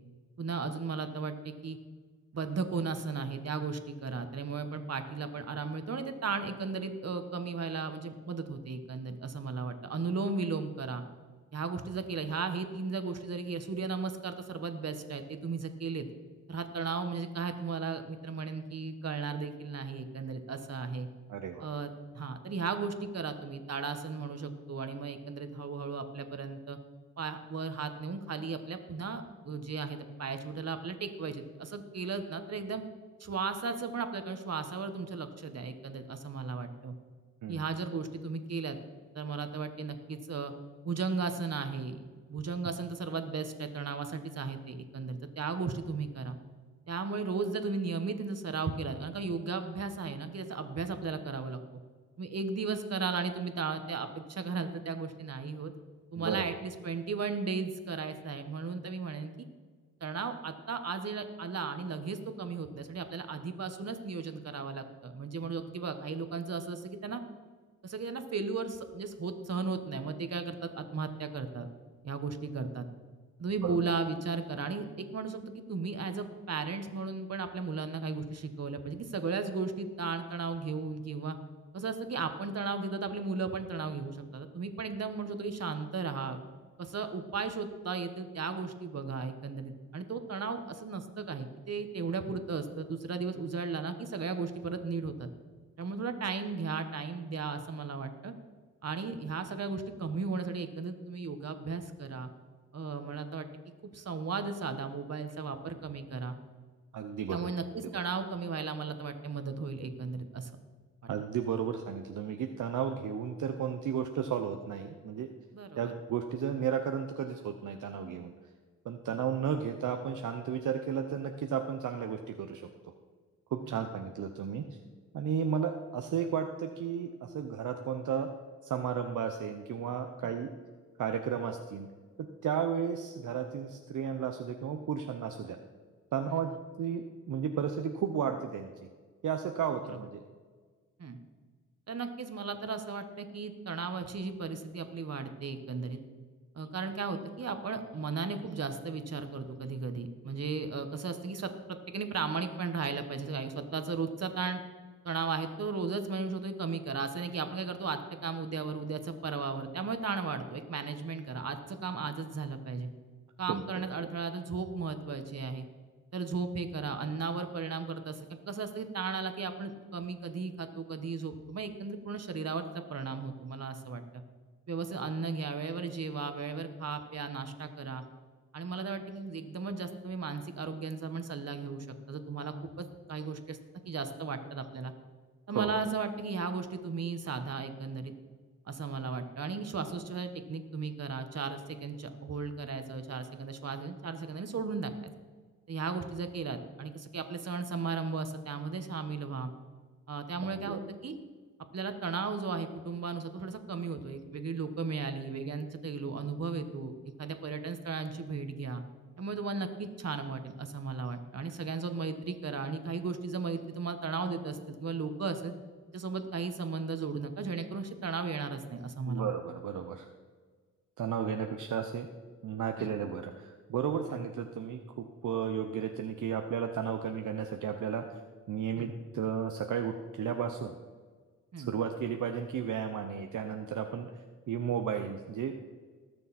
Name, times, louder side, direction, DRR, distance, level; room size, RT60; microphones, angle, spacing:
voice 1, 0.4-1.8 2.3-11.0 11.5-16.1 16.5-21.1 21.6-26.8 27.2-32.8 33.2-36.9 37.5-38.8 39.1-40.5 40.8-42.0 42.3-46.4 46.9-51.6 52.2-55.7 56.1-59.5 60.0-67.2 67.8-71.7 72.0-72.9 73.4-81.4 81.7-86.4 86.8-95.3 95.8-98.3 98.8-102.3 102.7-103.5 103.9-106.4 107.3-110.5 115.5-115.9 119.1-119.2 123.7-123.8 130.2-130.3 136.3-136.5 139.8-140.0 141.0-141.2 141.9-146.0 146.5-154.6 155.0-162.9 163.4-165.7 166.1-174.0 174.7-178.0 178.5-183.6 183.8-184.9 185.5-188.1 188.7-195.1 195.7-199.5 200.1-201.2 201.7-208.8 209.2-215.5 215.9-219.3 222.8-222.9 224.1-224.2 228.8-228.9 231.5-231.7, right 5 dB, 55° right, 8 dB, 1.4 m, -36 dB
voice 2, 21.3-21.7 37.4-37.6 56.2-56.4 73.6-73.8 106.9-107.5 111.1-115.3 115.8-118.3 118.8-122.7 123.5-124.6 125.1-128.3 128.6-130.5 131.0-131.9 132.4-135.6 136.1-136.5 136.8-138.7 139.2-140.2 163.5-163.8 185.5-185.7 200.6-200.8 219.1-220.1 221.0-222.1 222.4-228.2 228.5-230.8 231.6-234.1 234.5-235.6, right 8 dB, 75° right, 6 dB, 0.8 m, -33 dB
19.5 x 6.7 x 4.3 m, 1.4 s
cardioid pair, 60°, 31 cm